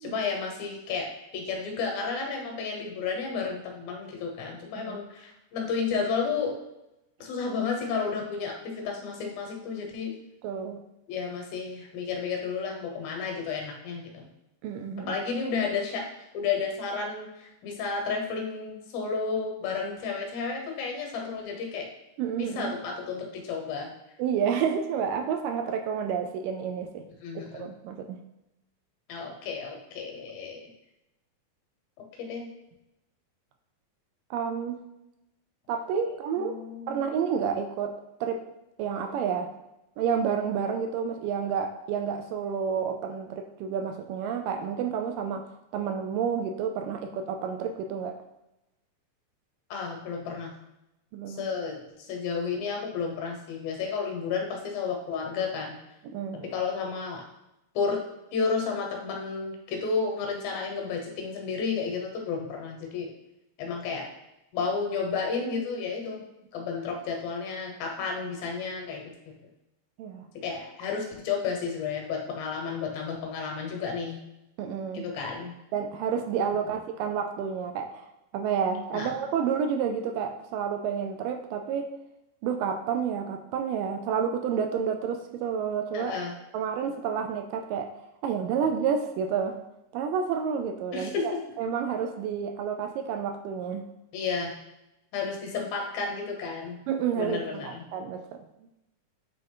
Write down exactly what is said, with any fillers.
Cuma ya masih kayak pikir juga, karena kan emang pengen liburannya bareng temen gitu kan. Cuma emang Mhm. nentuin jadwal tuh susah banget sih kalau udah punya aktivitas masing-masing tuh. Jadi Betul. ya masih mikir-mikir dulu lah mau kemana gitu enaknya gitu. Mhm. Apalagi ini udah ada sya udah ada saran bisa traveling solo bareng cewek-cewek tuh kayaknya seru, jadi kayak Mhm bisa tuh mhm. patut untuk dicoba. Iya, coba aku sangat rekomendasiin ini sih, Mhm itu mhm. maksudnya. Oke oke. Oke deh. Mmm, tapi kamu pernah ini nggak ikut trip yang apa ya, yang bareng-bareng gitu mas yang nggak yang nggak solo open trip juga maksudnya kayak mungkin kamu sama temenmu gitu pernah ikut open trip gitu nggak? Ah, belum pernah. Se Belum. sejauh ini aku belum pernah sih. Biasanya kalau liburan pasti sama keluarga kan. Tapi Mhm. kalau sama tur pure sama temen gitu ngerencanain nge-budgeting sendiri kayak gitu tuh belum pernah. Jadi emang kayak mau nyobain gitu ya itu kebentrok jadwalnya kapan bisanya kayak gitu-gitu. Iya. Jadi kayak harus dicoba sih sebenarnya buat pengalaman, buat nambah pengalaman juga nih. Mhm. Gitu kan. Dan harus dialokasikan waktunya kayak apa ya, kadang Nah. aku dulu juga gitu Kak, selalu pengen trip tapi, "Duh kapan ya kapan ya?" Selalu kutunda-tunda terus gitu loh. Coba Heeh. kemarin setelah nekat kayak, "Ah ya udahlah gas," gitu. Ternyata seru gitu dan juga memang harus dialokasikan waktunya. Iya, harus disempatkan gitu kan. Mhm, harus Bener bener. disempatkan, betul.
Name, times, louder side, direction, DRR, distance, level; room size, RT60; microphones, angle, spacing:
voice 1, 0.0-6.5 7.2-10.2 11.1-14.2 15.1-16.1 16.3-21.9 22.3-23.9 27.2-27.7 29.1-30.7 32.2-32.5 36.0-37.0 49.7-50.5 51.3-55.8 56.5-57.2 57.7-58.0 58.3-63.1 63.6-64.1 64.5-66.2 66.5-69.0 70.4-74.2 74.9-75.6 78.9-79.1 85.9-86.3 90.9-91.3 94.1-94.6 95.1-96.8 97.2-97.8, left 5 dB, 80° left, 1 dB, 2.9 m, -32 dB
voice 2, 10.4-10.8 14.6-15.2 22.2-22.8 24.2-27.1 27.4-28.2 34.3-34.8 35.7-36.6 36.9-38.0 38.2-38.4 38.8-39.5 40.0-45.4 45.7-48.2 51.1-51.5 56.0-56.5 70.0-70.3 74.6-75.1 75.7-78.1 78.3-81.9 82.4-86.2 86.5-87.9 88.2-89.6 89.9-91.3 91.6-93.8 96.9-98.4, right 7 dB, 80° right, 5 dB, 2.1 m, -30 dB
8.7 x 3.5 x 3.8 m, 0.90 s
omnidirectional pair, 4.1 m